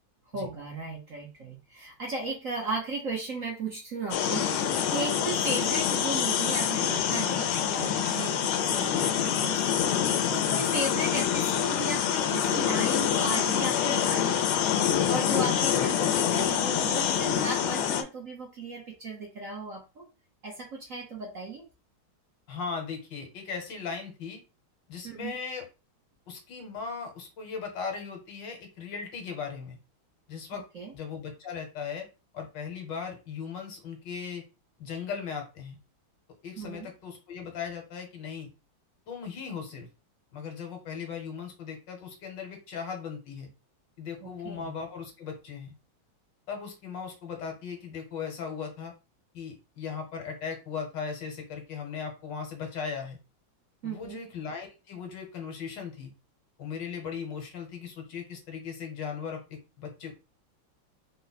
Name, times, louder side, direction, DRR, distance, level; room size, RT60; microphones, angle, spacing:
voice 1, 0.3-14.5 15.1-20.0 20.4-21.6 25.0-25.4 30.5-30.9 36.6-36.9 44.2-44.7 53.8-54.2, right 3 dB, 50° right, -1 dB, 1.1 m, -36 dB
sound 1, 4.1-18.0, left 9 dB, 90° left, 1.4 m, -26 dB
voice 2, 22.5-24.4 24.9-25.7 26.3-29.8 30.3-30.6 30.9-32.1 32.3-34.4 34.8-35.8 36.4-38.5 39.1-39.9 40.3-43.5 44.0-45.7 46.5-48.9 49.3-53.2 53.8-56.1 56.6-60.1, left 6 dB, 65° left, 4 dB, 1.6 m, -38 dB
4.0 x 2.1 x 4.0 m, 0.30 s
omnidirectional pair, 2.2 m